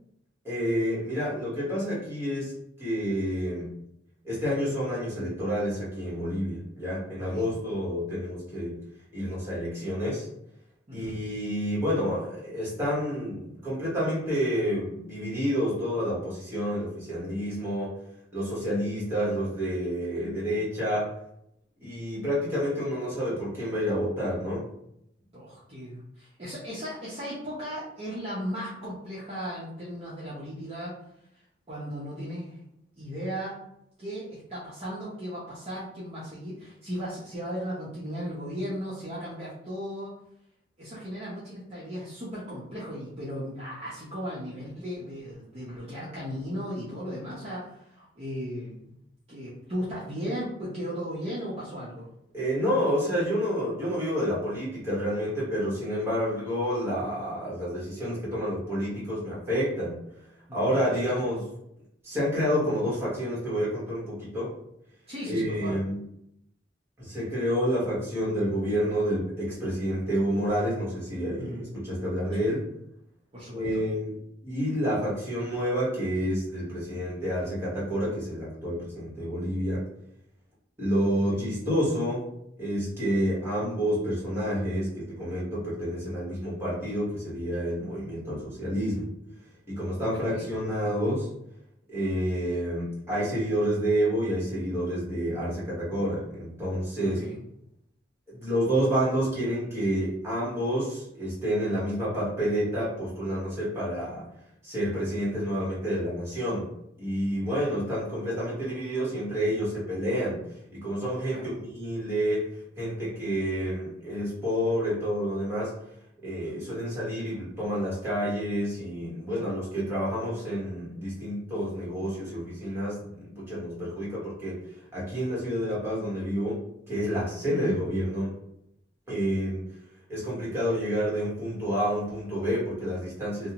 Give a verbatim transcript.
Eh, mira, lo que pasa aquí es que este año son años electorales aquí en Bolivia, ¿ya? En Okey. agosto tenemos que irnos a elecciones Ujú. y bueno, están completamente divididos toda la oposición, el oficialismo, los socialistas, los de derecha, y prácticamente uno no sabe por quién va a ir a votar, ¿no? Oh, que eso esa esa época es la más compleja en términos de la política, cuando no tienes idea qué está pasando, qué va a pasar, quién va a seguir, si va a si va a haber una continuidad en el gobierno, si va a cambiar todo. Eso genera mucha inestabilidad, es súper complejo, y, pero a- así como al nivel de, de- de bloquear caminos y todo lo demás, o sea, eh, que tú estás bien, pues quedó todo bien o pasó algo. Eh, no, o sea, yo no, yo no vivo de la política realmente, pero sin embargo la- las decisiones que toman los políticos me afectan. Ahora, Ya, sí. digamos, se han creado como dos facciones, te voy a contar un poquito. Sí, sí, sí, por favor. Eh, Se creó la facción del gobierno del expresidente Evo Morales, no sé si eh, Mm, escuchaste hablar de sí, él, por supuesto. eh, y la facción nueva que es del presidente Arce Catacora, que es el actual presidente de Bolivia. Lo chistoso es que ambos personajes que te comento pertenecen al mismo partido, que sería el Movimiento al Socialismo. Y como están Ok. fraccionados, eh, hay seguidores de Evo y hay seguidores de Arce Catacora. Entonces, Ok. los dos bandos quieren que ambos estén en la misma papeleta postulándose para ser presidentes nuevamente de la nación. Y bueno, están completamente divididos y entre ellos se pelean. Y como son gente Ya. humilde, gente que es pobre, todo lo demás, eh, suelen salir y toman las calles y bueno, a los que trabajamos en distintos negocios y oficinas, pucha, nos perjudica porque aquí en la ciudad de La Paz, donde vivo, que es la sede del Ujú. gobierno, eh, es complicado llegar de un punto A a un punto B porque las distancias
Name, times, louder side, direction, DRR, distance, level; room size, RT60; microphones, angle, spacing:
voice 1, 0.4-2.5 2.8-3.7 4.2-8.8 9.1-10.3 10.9-18.0 18.3-21.1 21.8-24.7 52.3-60.0 60.5-61.4 62.0-64.5 65.3-66.0 67.0-72.6 73.5-74.2 74.4-79.9 80.8-82.3 82.6-89.1 89.7-91.3 91.9-97.2 98.3-104.3 104.6-106.7 107.0-110.4 110.7-112.5 112.8-115.7 116.2-124.6 124.9-126.6 126.9-128.3 129.1-129.6 130.1-133.5, equal, 15° right, -8 dB, 1.1 m, -29 dB
voice 2, 25.3-31.0 31.7-32.6 33.0-33.5 34.0-40.1 40.8-49.0 49.3-52.1 60.7-61.1 65.1-65.8 71.4-71.6 72.4-72.6 73.3-73.8 81.3-81.4 90.0-90.5 97.0-97.4 111.3-111.5 127.5-127.8, equal, 35° right, -9 dB, 0.7 m, -36 dB
2.5 x 2.1 x 2.8 m, 0.77 s
head